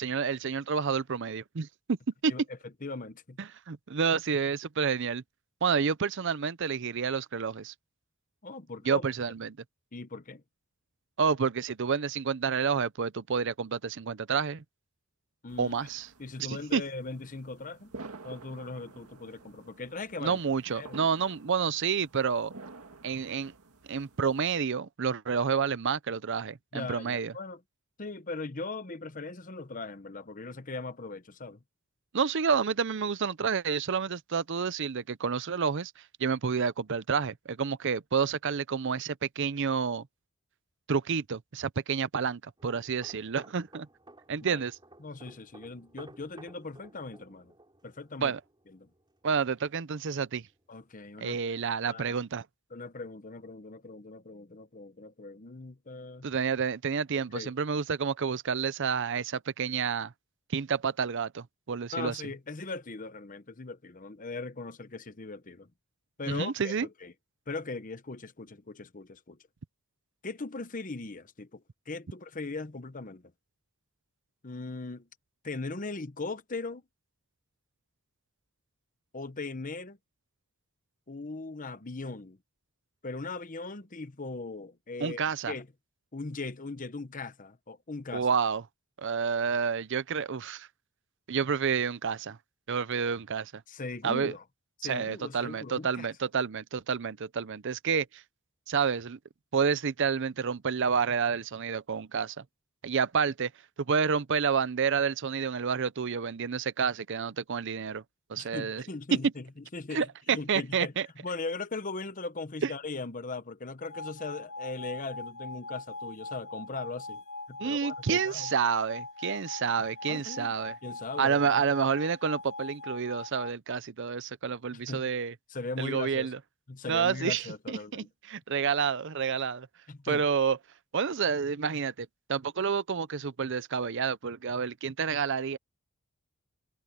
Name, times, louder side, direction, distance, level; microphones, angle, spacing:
voice 1, 0.0-2.0 2.2-2.3 3.4-5.2 5.6-7.7 8.8-9.6 11.2-14.6 15.6-16.1 16.4-16.8 20.2-22.5 23.0-23.5 23.9-27.3 32.1-35.9 36.2-40.1 40.9-43.9 44.3-44.8 48.2-48.4 49.2-50.4 51.2-52.5 56.2-60.1 60.5-62.1 66.3-66.9 85.0-85.5 88.1-88.6 89.0-90.7 91.3-92.4 92.7-93.6 94.0-94.3 94.8-98.2 98.7-99.2 99.5-102.4 102.8-103.5 103.9-108.0 108.3-108.8 109.1-109.2 109.9-111.1 112.6-112.7 117.6-120.7 121.2-125.3 125.8-126.4 126.9-129.7 130.0-130.6 130.9-135.6, right 6 dB, 55° right, 0.6 m, -29 dB
voice 2, 2.8-3.4 8.4-9.0 9.9-10.4 15.4-15.8 16.2-17.9 18.2-20.4 20.7-21.0 26.7-27.6 28.0-31.6 44.5-44.6 45.0-47.5 47.8-48.3 48.7-48.9 50.7-51.4 51.9-52.2 52.7-56.3 57.1-57.5 61.9-65.7 66.2-67.1 67.5-69.4 70.2-73.2 74.4-75.1 75.4-76.8 79.1-80.0 81.1-82.4 83.0-85.7 86.1-88.3 93.7-94.4 94.8-96.1 108.3-110.9 111.2-117.2 117.5-118.5 120.1-120.5 120.8-121.6 124.7-125.1 125.5-126.3 126.7-128.1 129.9-130.2, left 3 dB, 35° left, 1.0 m, -39 dB
sound 1, 15.5-24.6, right 3 dB, 90° right, 1.9 m, -50 dB
sound 2, 42.6-50.1 50.4-50.6, right 2 dB, 20° right, 5.3 m, -55 dB
sound 3, 113.8-123.5, left 3 dB, 90° left, 4.1 m, -41 dB
head